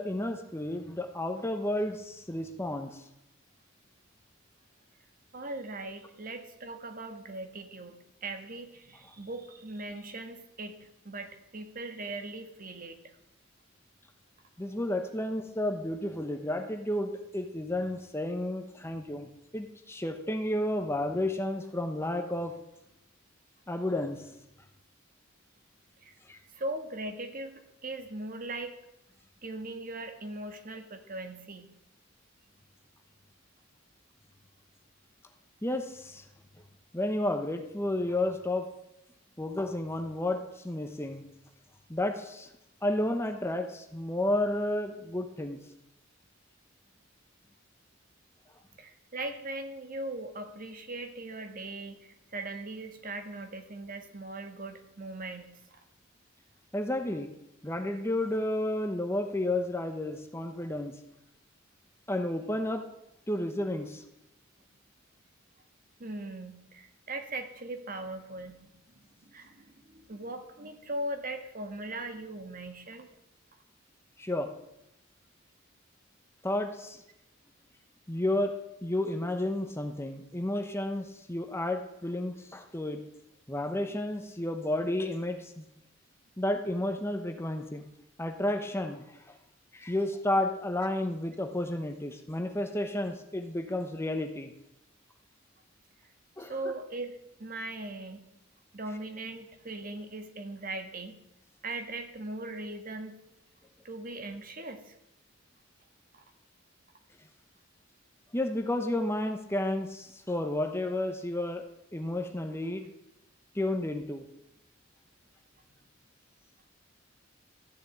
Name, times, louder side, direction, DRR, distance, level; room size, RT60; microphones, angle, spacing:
voice 1, 0.0-3.0 14.6-22.5 23.7-24.2 26.3-26.4 35.6-36.2 36.9-38.7 39.4-41.2 41.9-42.5 42.8-45.6 56.7-57.3 57.6-60.9 62.1-62.8 63.3-64.0 74.2-74.5 76.4-77.0 78.1-78.5 78.8-83.0 83.5-85.7 86.4-87.8 88.2-89.3 89.7-94.5 96.4-96.5 108.3-111.6 111.9-112.8 113.5-114.2, left 1 dB, 10° left, 6 dB, 0.9 m, -31 dB
voice 2, 5.3-7.9 8.2-13.0 26.0-26.1 26.5-28.7 29.4-31.7 48.8-55.8 66.0-68.6 69.2-73.1 96.5-98.3 98.7-101.2 101.6-103.2 103.8-104.9 106.1-106.2, right 2 dB, 45° right, 6 dB, 1.6 m, -39 dB
14.0 x 7.2 x 8.6 m, 0.85 s
head